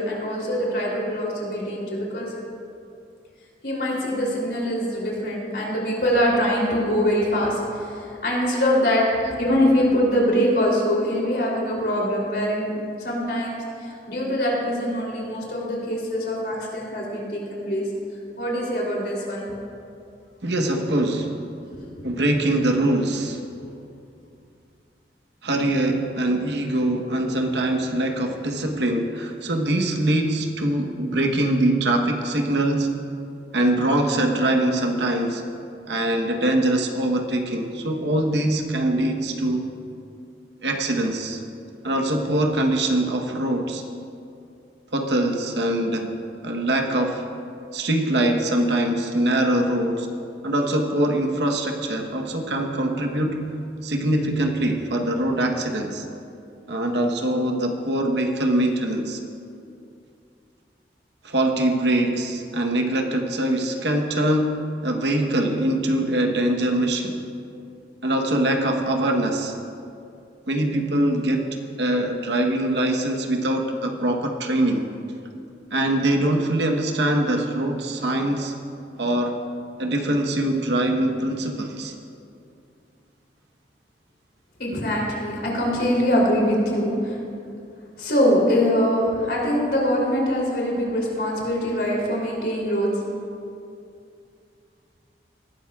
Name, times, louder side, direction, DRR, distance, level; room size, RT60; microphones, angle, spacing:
voice 1, 0.0-2.3 3.6-9.0 9.4-12.7 13.0-17.8 18.4-19.4 84.6-87.2 88.0-93.0, equal, 65° left, -3 dB, 3.1 m, -23 dB
voice 2, 20.4-21.4 22.0-23.4 25.4-32.9 33.5-35.4 35.9-39.7 40.6-41.4 41.8-43.8 44.9-47.3 47.7-50.1 50.4-56.0 56.7-59.2 61.2-67.2 68.0-69.6 70.5-75.0 75.7-78.5 79.0-79.4 79.8-81.9, right 1 dB, 80° right, 3 dB, 1.1 m, -23 dB
19.0 x 12.0 x 2.4 m, 2.5 s
head